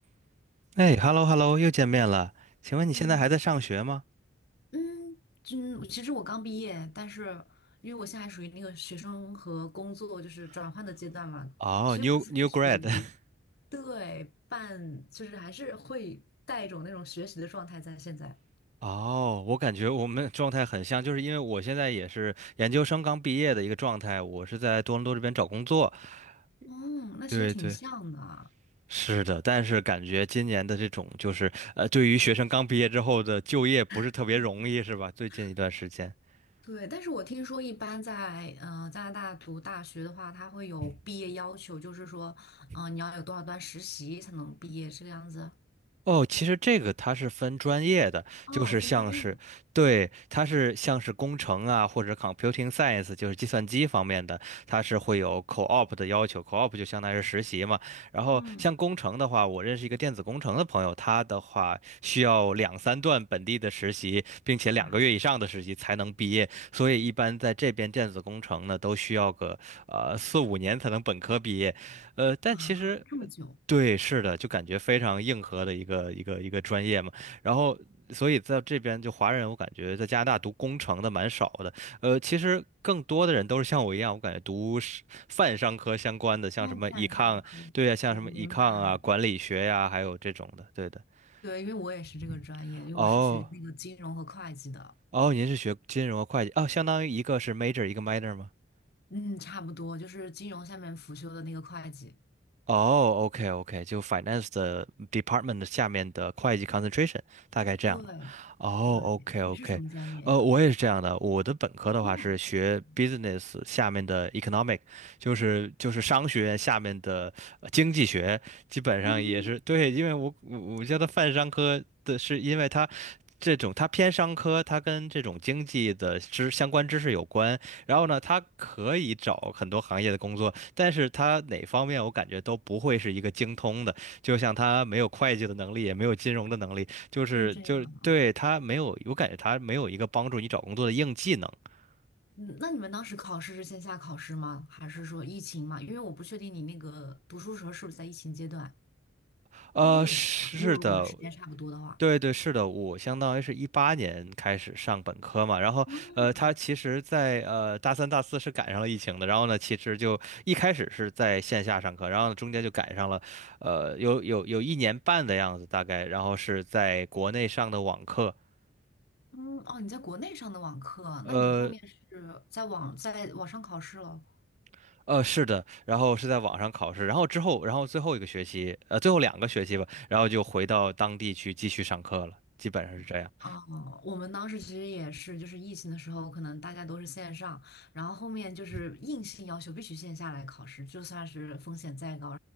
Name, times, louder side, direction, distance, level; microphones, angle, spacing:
voice 1, 0.8-2.3 2.6-4.0 11.6-13.1 18.8-26.3 27.3-27.7 28.9-36.1 46.1-49.3 49.8-73.0 73.7-77.8 78.1-90.9 92.9-93.4 95.1-98.5 102.7-104.9 105.1-108.0 108.2-109.8 110.3-141.5 149.5-151.1 152.0-168.3 171.3-171.7 175.1-182.3 182.6-183.3, right 5 dB, 40° right, 0.4 m, -28 dB
voice 2, 2.9-3.3 4.7-5.2 5.4-7.6 7.8-11.6 11.9-13.1 13.7-18.4 26.6-28.5 33.9-34.5 35.3-35.5 36.6-45.6 48.5-49.3 58.3-58.7 64.7-65.0 72.5-73.6 86.6-87.7 88.1-89.0 91.4-94.9 99.1-102.2 107.9-108.3 108.8-110.4 112.0-112.3 112.9-113.0 119.0-119.5 137.3-138.1 142.4-148.7 149.8-152.0 155.9-156.6 169.3-174.2 183.4-192.4, left 2 dB, 60° left, 1.9 m, -39 dB
head